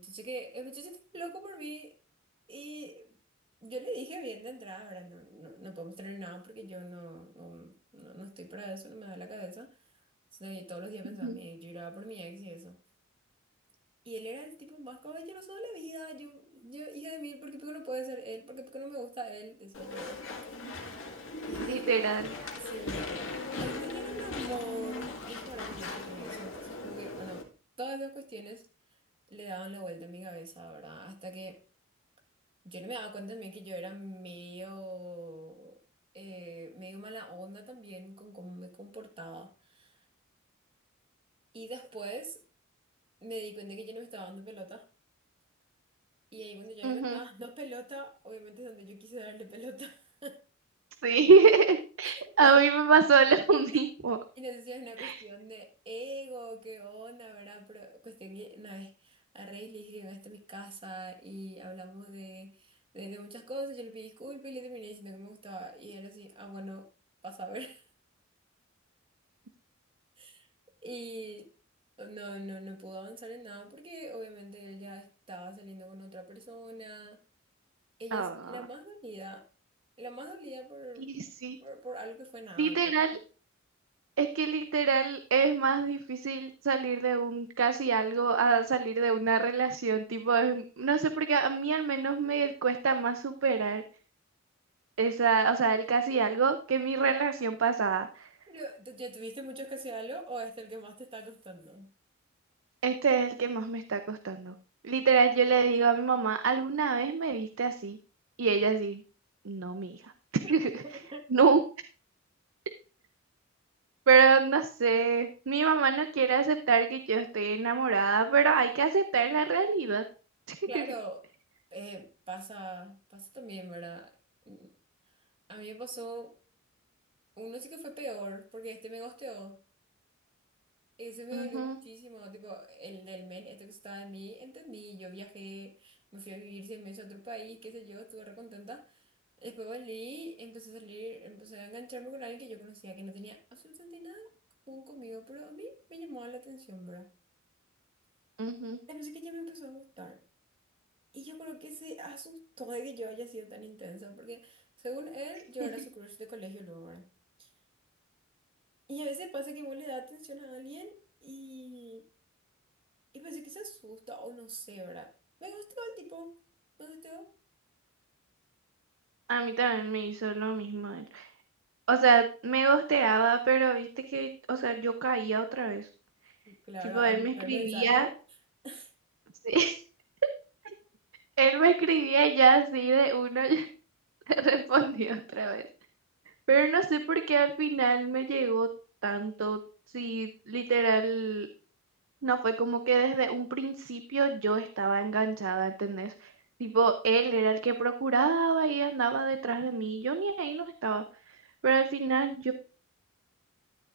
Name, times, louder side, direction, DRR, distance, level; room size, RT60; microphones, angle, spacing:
voice 1, 0.0-1.9 2.5-3.2 3.6-9.7 10.4-12.8 14.0-20.2 21.5-22.2 22.6-23.1 23.6-27.5 27.8-28.6 29.3-31.6 32.6-35.8 36.1-40.0 41.5-42.4 43.2-44.8 46.3-50.4 52.0-52.6 53.7-53.8 54.4-66.9 67.2-67.8 70.2-70.5 70.8-71.5 72.0-77.2 78.0-79.4 80.0-81.1 81.6-82.9 98.5-101.9 110.4-110.5 110.9-111.2 120.7-121.2 121.7-124.1 124.4-124.7 125.5-126.3 127.4-129.6 131.0-139.0 139.4-144.3 144.7-147.1 148.9-150.2 151.1-157.1 157.4-157.5 158.9-160.9 161.2-162.0 163.1-165.1 165.4-166.3 166.8-167.3 176.5-178.1 178.6-178.9, right 1 dB, 25° right, 4 dB, 1.5 m, -43 dB
Walk footsteps / Chatter / Squeak, 19.7-27.4, left 2 dB, 80° left, 2.1 m, -39 dB
voice 2, 21.6-22.3 46.8-47.2 51.0-54.2 55.0-55.2 78.1-78.3 81.0-81.6 82.6-83.2 84.2-93.8 95.0-98.3 102.8-104.5 104.8-108.0 108.4-109.0 109.4-110.0 110.5-110.8 111.3-111.6 114.1-120.0 120.5-120.9 131.3-131.8 148.4-148.8 155.6-155.7 169.3-171.3 171.9-175.9 176.9-178.1 179.4-179.8 181.4-183.7 184.3-185.6 186.5-188.7 189.0-189.6 189.9-191.5 192.2-196.3 196.6-201.0 201.6-202.5, right 5 dB, 80° right, 9 dB, 0.6 m, -26 dB
12.0 x 10.0 x 2.5 m, 0.37 s
head